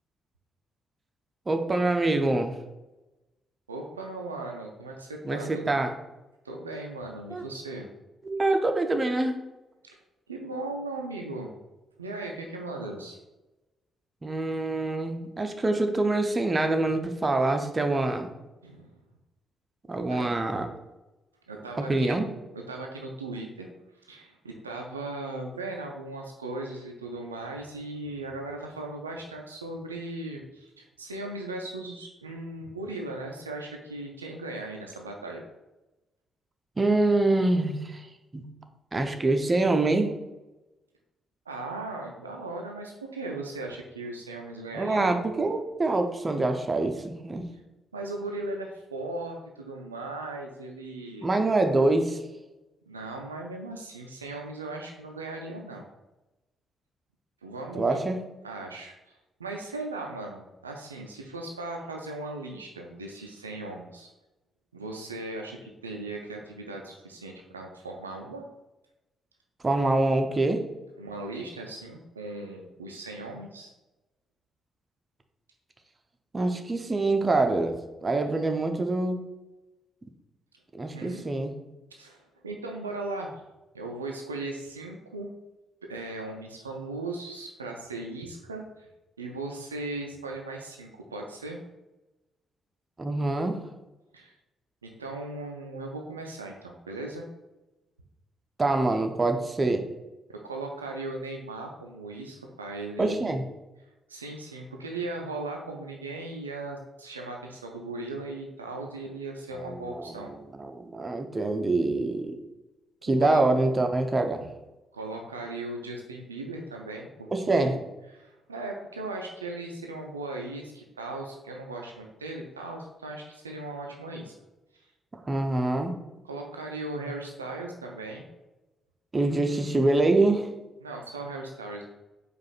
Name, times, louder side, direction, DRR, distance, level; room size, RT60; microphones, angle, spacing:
voice 1, 1.5-2.5 5.2-5.9 7.3-7.4 8.3-9.4 14.2-18.3 19.9-20.7 21.8-22.3 36.8-38.1 38.3-38.5 38.9-40.2 44.7-47.5 51.2-52.2 57.7-58.2 69.6-70.6 76.3-77.7 78.0-79.2 80.7-81.5 93.0-93.6 98.6-99.8 103.0-103.4 109.6-110.1 110.6-112.4 113.0-114.4 117.3-117.8 125.3-125.9 129.1-130.5, right 2 dB, 25° right, 5 dB, 0.6 m, -25 dB
voice 2, 3.7-5.7 6.4-7.9 9.8-10.0 10.3-11.5 12.0-13.2 18.6-18.9 20.1-20.3 21.5-22.2 22.5-23.7 24.0-35.4 41.5-45.1 45.4-45.5 47.9-51.3 52.9-55.8 57.4-58.0 58.4-64.1 64.7-68.4 71.0-73.7 80.9-81.3 82.0-83.4 83.7-85.3 85.8-88.9 89.2-91.6 94.1-94.3 94.8-97.2 100.3-103.4 104.1-110.3 113.2-113.4 114.9-117.8 118.1-124.3 124.7-124.9 126.2-128.2 130.8-131.8, right 2 dB, 85° right, 1 dB, 0.4 m, -38 dB
4.9 x 2.4 x 4.1 m, 1.0 s
figure-of-eight pair, 40°, 0 cm